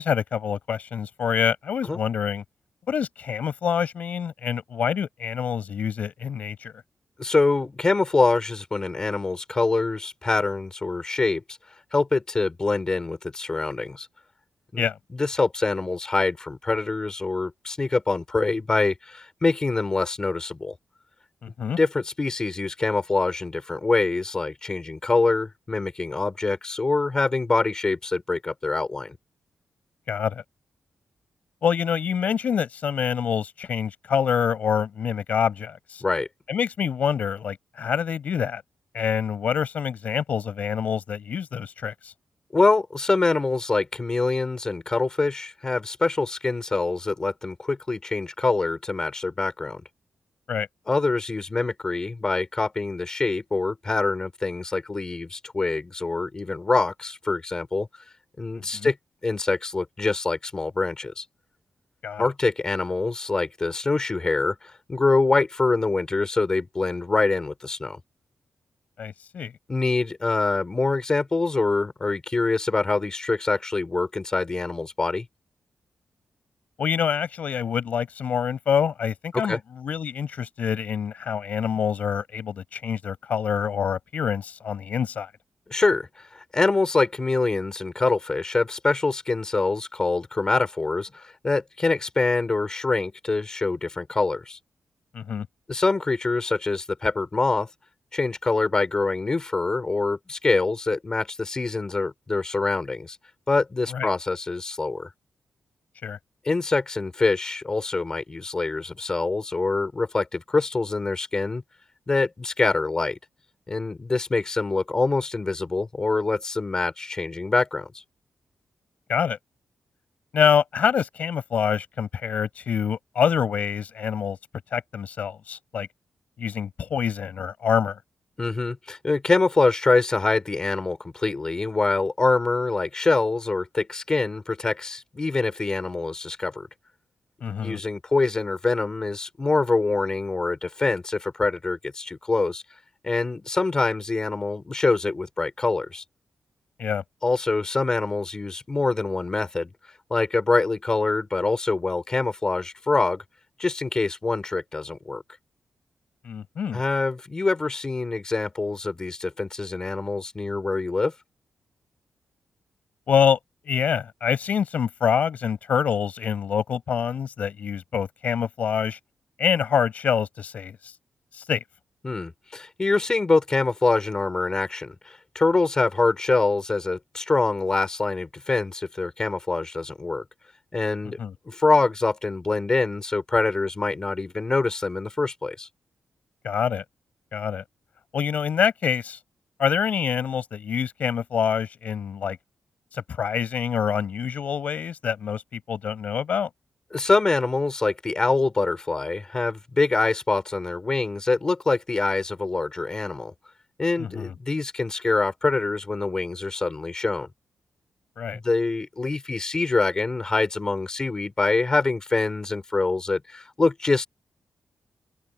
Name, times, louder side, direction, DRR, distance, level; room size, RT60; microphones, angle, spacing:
voice 1, 0.0-2.4 2.9-6.7 14.8-15.0 21.4-21.8 30.1-30.4 31.6-36.0 36.5-38.6 38.9-42.1 50.5-50.7 58.5-58.9 62.0-62.3 69.0-69.5 76.8-85.3 95.1-95.5 103.9-104.1 106.0-106.2 119.1-119.4 120.3-124.4 124.7-125.9 126.4-128.0 137.4-137.8 146.8-147.0 156.2-156.8 163.1-163.4 163.6-169.0 169.4-170.9 171.3-171.6 181.2-181.3 186.4-186.8 187.3-187.6 188.1-189.2 189.6-192.4 192.9-196.5 204.0-204.3 208.2-208.4, left 7 dB, 65° left, 5.8 m, -26 dB
voice 2, 7.2-11.6 11.9-14.1 14.7-14.9 15.1-20.8 21.8-29.2 36.0-36.3 42.5-49.8 50.9-57.9 58.4-59.0 59.2-61.2 62.2-68.0 69.7-75.3 79.3-79.6 85.7-94.6 95.7-97.7 98.1-103.2 103.5-105.1 106.5-111.6 112.1-113.2 113.7-118.0 128.4-136.7 137.6-142.6 143.0-146.0 147.2-149.7 150.1-153.2 153.6-155.2 156.7-161.1 172.0-180.3 180.7-181.2 181.5-185.7 196.9-203.3 203.8-207.3 208.3-214.1, left 3 dB, 25° left, 5.2 m, -25 dB
open air
wide cardioid pair, 145°, 3 cm